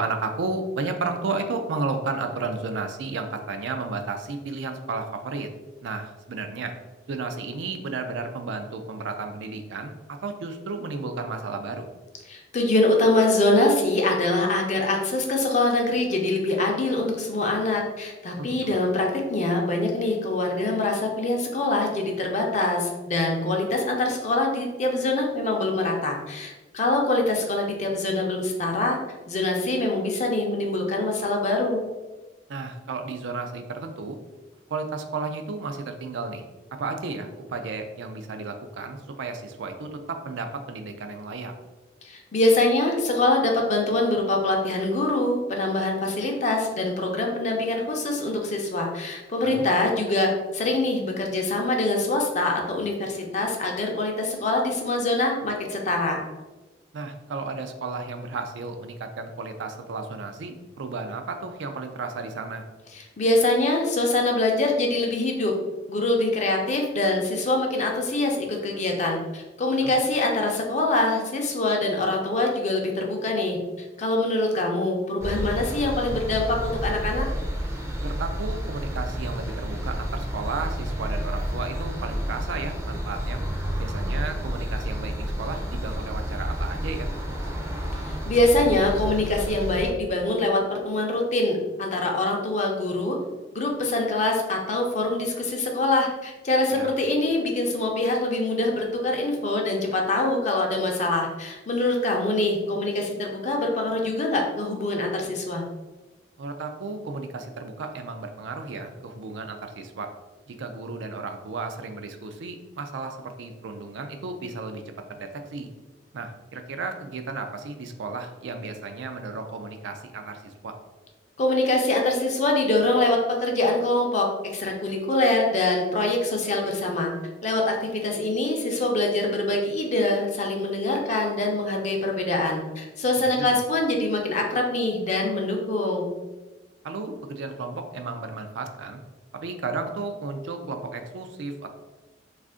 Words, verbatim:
Anak aku, banyak orang tua itu mengeluhkan aturan zonasi yang katanya membatasi pilihan sekolah favorit. Nah, sebenarnya zonasi ini benar-benar membantu pemerataan pendidikan atau justru menimbulkan masalah baru? Tujuan utama zonasi adalah agar akses ke sekolah negeri jadi lebih adil untuk semua anak. Oh Tapi gitu. dalam praktiknya, banyak nih keluarga merasa pilihan sekolah jadi terbatas dan kualitas antar sekolah di tiap zona memang belum merata. Kalau kualitas sekolah di tiap zona belum setara, zonasi memang bisa nih menimbulkan masalah baru. Nah, kalau di zonasi tertentu, kualitas sekolahnya itu masih tertinggal nih. Apa aja ya upaya yang bisa dilakukan supaya siswa itu tetap mendapat pendidikan yang layak? Biasanya, sekolah dapat bantuan berupa pelatihan guru, penambahan fasilitas, dan program pendampingan khusus untuk siswa. Lalu? Pemerintah juga sering nih bekerja sama dengan swasta atau universitas agar kualitas sekolah di semua zona makin setara. Nah, kalau ada sekolah yang berhasil meningkatkan kualitas setelah zonasi, perubahan apa tuh yang paling terasa di sana? Biasanya, suasana belajar jadi lebih hidup, guru lebih kreatif, dan siswa makin antusias ikut kegiatan. Terus? Komunikasi antara sekolah, siswa, dan orang tua juga lebih terbuka nih. Kalau menurut kamu, perubahan mana sih yang paling berdampak untuk anak-anak? Menurut aku, komunikasi yang lebih terbuka antar sekolah, siswa, dan orang tua itu paling terasa ya manfaatnya. Biasanya komunikasi yang baik di sekolah dibangun lewat cara apa aja ya? Biasanya, komunikasi yang baik dibangun lewat pertemuan rutin antara orang tua guru, grup pesan kelas, atau forum diskusi sekolah. Cara Ya. seperti ini bikin semua pihak lebih mudah bertukar info dan cepat tahu kalau ada masalah. Menurut kamu nih, komunikasi terbuka berpengaruh juga nggak ke hubungan antar siswa? Menurut aku, komunikasi terbuka emang berpengaruh ya ke hubungan antar siswa. Jika guru dan orang tua sering berdiskusi, masalah seperti perundungan itu bisa lebih cepat terdeteksi. Nah, kira-kira kegiatan apa sih di sekolah yang biasanya mendorong komunikasi antar siswa? Komunikasi antar siswa didorong lewat pekerjaan kelompok, ekstrakurikuler, dan proyek sosial bersama. Lewat aktivitas ini, siswa belajar berbagi ide, saling mendengarkan, dan menghargai perbedaan. Suasana Setuju. kelas pun jadi makin akrab nih dan mendukung. Lalu pekerjaan kelompok emang bermanfaat kan? Tapi kadang tuh muncul kelompok eksklusif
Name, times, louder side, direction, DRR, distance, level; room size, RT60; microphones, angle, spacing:
voice 1, 0.0-5.5 5.8-6.7 7.1-9.9 10.2-11.9 18.4-18.8 32.5-34.2 34.7-36.4 36.7-41.5 49.4-49.7 56.9-62.6 69.8-69.9 78.0-83.4 83.8-87.1 96.7-96.9 106.4-110.1 110.5-115.7 116.1-120.7 133.2-133.6 136.8-139.0 139.3-141.7, right 3 dB, 90° right, 6 dB, 0.4 m, -33 dB
voice 2, 12.3-29.0 29.3-31.8 42.0-56.2 62.9-65.5 65.9-73.6 74.0-77.3 88.0-93.2 93.5-105.6 121.4-124.3 124.5-127.1 127.4-136.1, left 2 dB, 40° left, 1 dB, 0.5 m, -24 dB
sound 1, 75.2-89.9, equal, 15° right, 0.4 m, -30 dB
2.4 x 2.4 x 3.5 m, 1.2 s
head